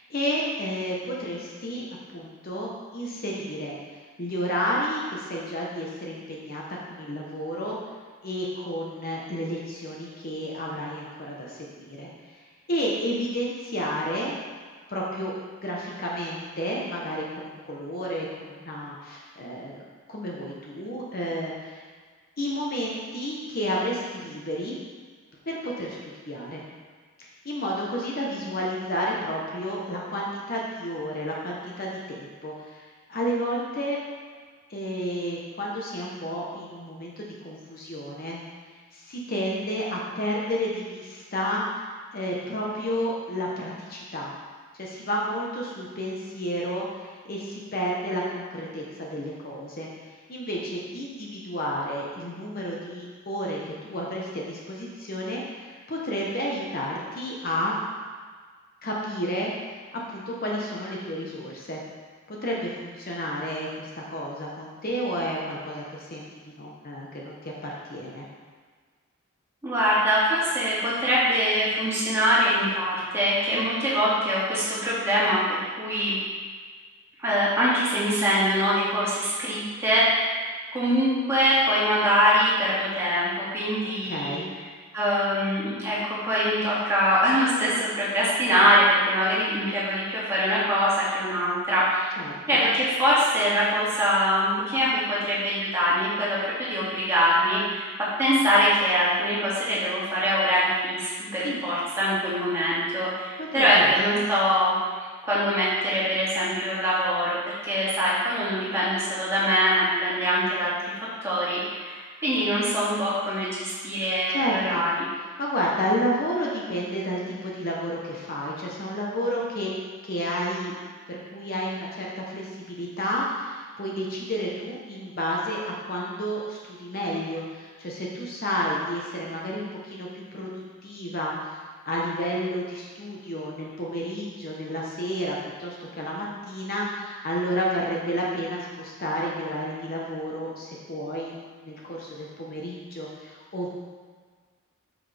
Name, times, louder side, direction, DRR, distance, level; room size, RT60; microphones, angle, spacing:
voice 1, 0.0-1.8 2.1-3.8 4.2-6.6 6.9-7.8 8.2-12.1 12.7-14.4 14.9-15.3 15.6-19.8 20.1-21.8 22.4-24.8 25.5-26.0 26.3-26.6 27.2-34.0 34.7-38.4 38.9-41.6 42.1-44.3 44.8-57.8 58.8-59.5 60.1-61.8 62.3-68.2 73.5-73.6 84.0-84.4 92.2-92.6 101.4-101.6 103.4-103.9 114.3-114.8 115.4-119.7 120.0-120.7 121.1-131.3 131.8-141.3 141.6-143.7, equal, 45° left, -3 dB, 1.1 m, -31 dB
voice 2, 69.6-76.1 77.2-80.4 80.7-84.4 84.9-92.1 92.5-97.9 98.2-104.7 105.2-110.9 111.2-115.0, equal, 15° right, -9 dB, 2.3 m, -23 dB
8.3 x 6.3 x 3.5 m, 1.5 s
head